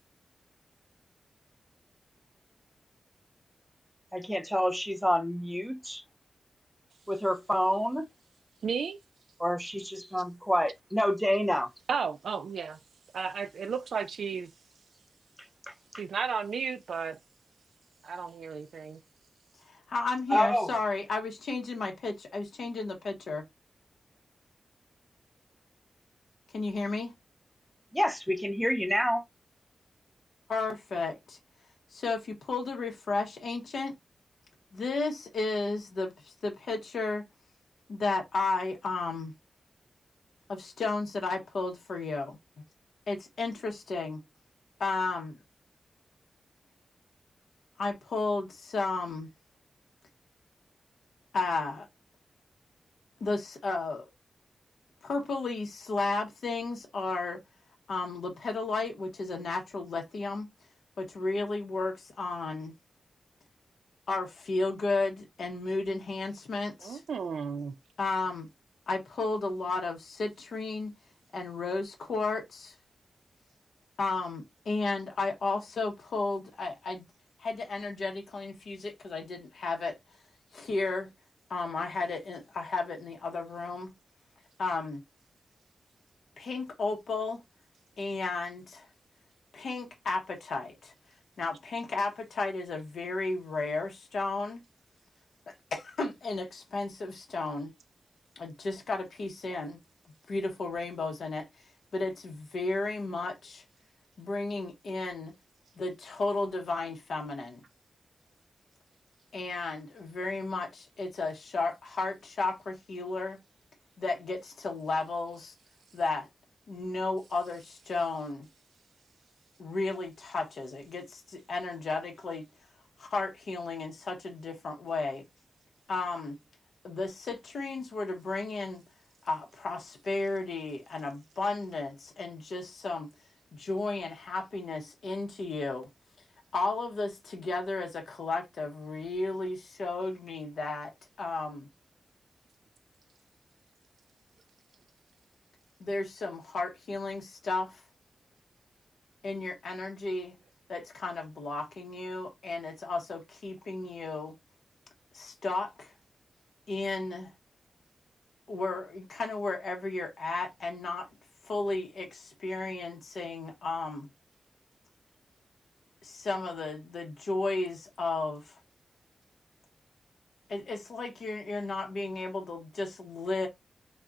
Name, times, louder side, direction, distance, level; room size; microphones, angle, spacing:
voice 1, 4.1-6.0 7.1-8.1 9.4-11.7 15.7-15.8 20.3-20.7 27.9-29.2, equal, ahead, 0.4 m, -28 dB
voice 2, 8.6-9.0 11.9-12.8 13.1-14.5 16.0-17.2 18.0-19.0 66.8-67.7, right 6 dB, 85° right, 0.3 m, -33 dB
voice 3, 19.7-23.4 26.5-27.1 30.5-31.4 31.9-33.9 34.7-37.2 37.9-39.3 40.5-42.4 43.1-44.2 44.8-45.4 47.8-49.3 51.3-51.9 53.2-54.1 55.0-57.4 57.9-60.5 61.0-62.7 64.1-67.0 68.0-68.5 68.9-70.9 71.3-72.7 74.0-77.0 77.4-80.0 80.5-81.1 81.5-83.9 84.6-85.0 86.4-87.4 88.0-88.9 89.5-90.9 91.4-94.6 95.5-97.7 98.4-99.8 100.3-101.5 101.9-103.6 104.2-105.3 105.8-107.6 109.3-113.4 114.0-115.5 115.9-116.3 116.7-118.5 119.6-122.4 123.0-125.2 125.9-126.3 126.8-128.8 129.2-133.1 133.5-135.9 136.5-140.9 141.2-141.7 145.8-147.8 149.2-150.3 150.7-154.3 155.1-155.9 156.7-157.3 158.5-161.1 161.4-164.1 166.0-168.6 170.5-173.5, left 3 dB, 75° left, 0.6 m, -33 dB
3.7 x 2.0 x 2.3 m
wide cardioid pair, 125°, 0 cm